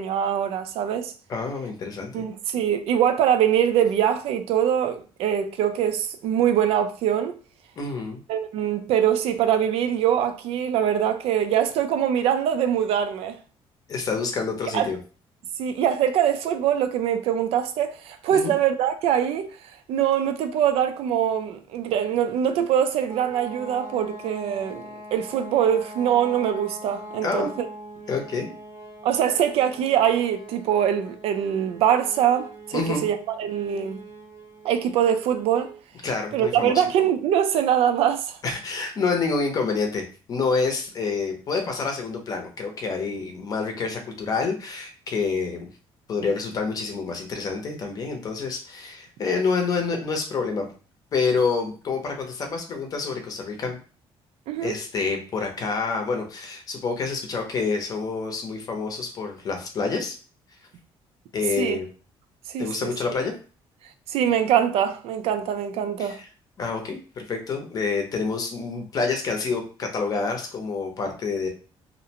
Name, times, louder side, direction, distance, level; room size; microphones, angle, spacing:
voice 1, 0.0-1.1 2.1-7.4 8.3-13.4 14.7-14.9 15.6-19.6 19.9-27.7 29.0-34.0 34.6-35.7 36.3-38.4 54.5-54.8 61.6-61.8 62.5-62.9 64.1-66.2, right 9 dB, 75° right, 0.4 m, -23 dB
voice 2, 1.3-2.2 7.8-8.2 13.9-15.0 18.3-18.5 27.2-27.5 28.1-28.5 32.7-33.1 36.0-36.7 38.4-40.0 40.3-45.7 46.1-50.7 51.1-53.8 54.6-60.2 61.3-61.9 62.6-63.3 66.0-66.2 66.6-71.5, left 4 dB, 40° left, 0.6 m, -27 dB
sound 1, 23.1-35.9, right 1 dB, 30° right, 0.6 m, -42 dB
2.5 x 2.1 x 2.7 m
cardioid pair, 155°, 10 cm